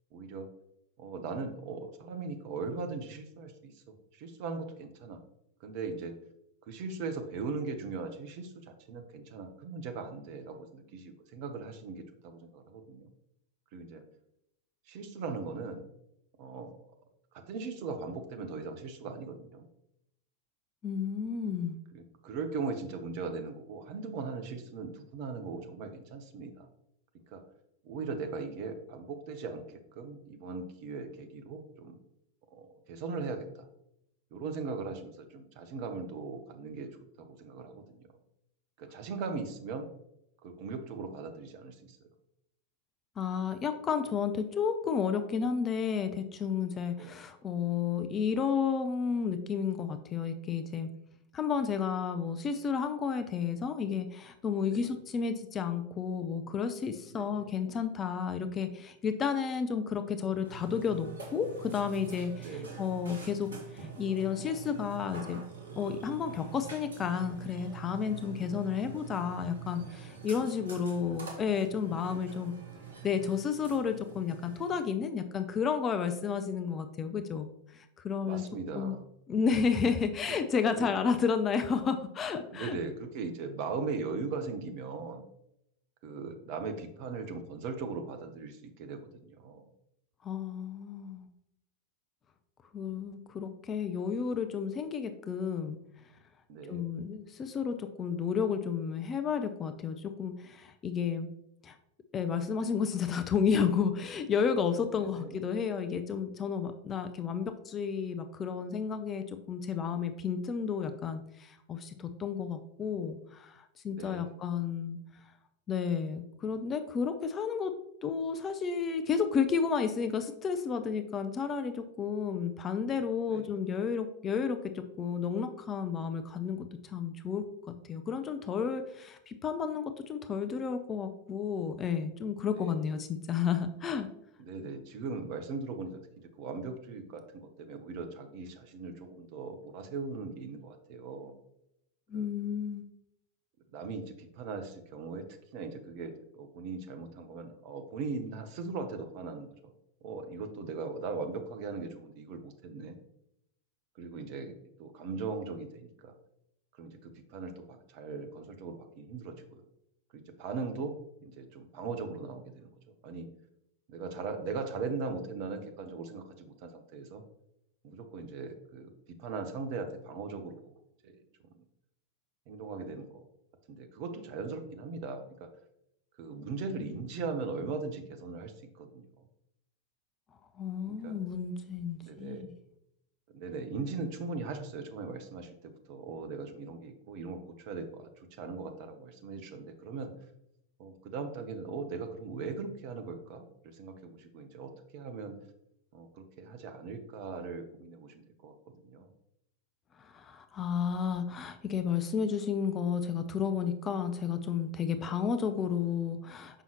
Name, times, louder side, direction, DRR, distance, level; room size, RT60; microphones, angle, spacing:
voice 1, 0.1-0.5 1.0-5.2 5.6-6.1 6.6-13.1 13.7-14.0 14.9-15.8 16.4-16.8 17.3-19.7 21.9-26.7 27.3-27.4 27.8-29.6 29.9-32.0 32.5-33.7 34.3-36.9 37.2-38.1 38.8-39.9 40.4-42.1 47.0-47.3 54.7-54.9 57.1-57.5 62.4-62.8 68.3-68.4 70.3-70.5 72.3-72.4 78.2-79.0 80.3-80.4 80.7-80.9 82.5-85.2 86.0-89.7 96.5-96.9 105.0-105.3 113.9-114.3 123.3-123.5 132.4-132.7 134.4-141.3 142.1-142.3 143.7-145.3 145.5-149.7 150.0-153.0 153.9-154.5 154.8-156.1 156.8-159.6 160.1-161.0 161.2-162.7 163.0-163.3 163.9-167.2 167.8-170.7 171.0-171.5 172.5-173.2 173.7-175.5 176.2-179.1 180.9-181.1 182.0-182.5 183.3-190.1 190.8-195.4 195.9-199.1 205.0-205.2, right 4 dB, 45° right, 7 dB, 0.9 m, -39 dB
voice 2, 20.8-21.8 43.2-50.9 51.3-65.4 65.8-72.5 73.0-77.5 77.7-78.4 78.7-79.0 79.3-82.8 90.2-91.3 92.7-95.8 96.7-101.3 101.6-101.7 102.1-115.0 115.7-117.8 118.0-127.5 127.9-134.1 142.1-142.9 180.6-182.5 200.0-206.6, left 6 dB, 25° left, 8 dB, 0.5 m, -32 dB
Burping eructation, 60.4-74.9, right 5 dB, 70° right, 1.4 m, -46 dB
6.8 x 5.5 x 3.0 m, 0.78 s
figure-of-eight pair, 90°, 0 cm